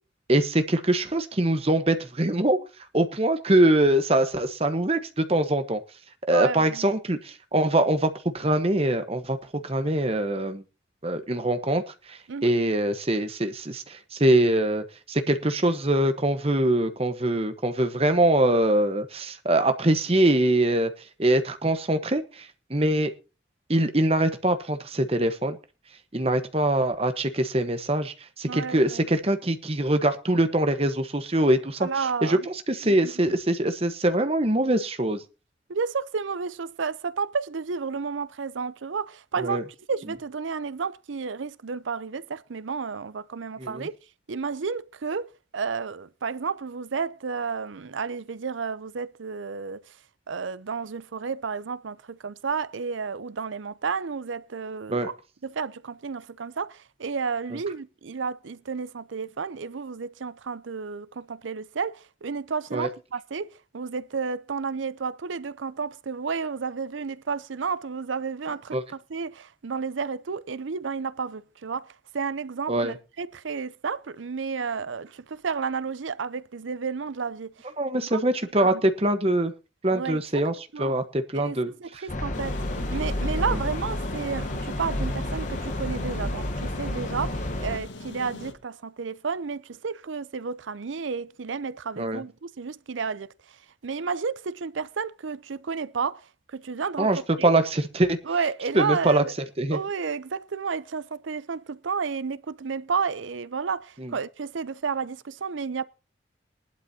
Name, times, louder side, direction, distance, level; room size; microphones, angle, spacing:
voice 1, 0.3-2.6 2.9-5.8 6.3-10.6 11.0-11.8 12.1-20.9 21.2-23.1 23.7-25.6 26.1-31.9 32.2-35.2 39.4-39.6 43.6-43.9 54.9-55.1 62.7-62.9 68.7-68.8 72.7-72.9 77.8-79.5 79.8-81.7 83.5-83.6 92.0-92.2 97.0-98.2 98.7-99.2 99.6-99.8 104.0-104.1, right 1 dB, 30° right, 1.1 m, -23 dB
voice 2, 6.3-6.9 12.3-12.5 28.5-29.1 31.8-32.5 32.8-33.1 35.7-39.6 39.9-44.0 44.3-50.0 50.3-55.1 55.4-77.7 77.9-78.2 78.6-78.8 79.9-80.4 80.7-81.0 81.3-93.6 93.8-97.1 97.4-97.5 98.2-99.3 99.7-105.8, right 5 dB, 85° right, 0.6 m, -31 dB
sound 1, 82.1-87.8, left 1 dB, 40° left, 1.1 m, -30 dB
sound 2, 82.3-88.5, left 2 dB, 70° left, 1.5 m, -41 dB
19.0 x 12.0 x 2.8 m
head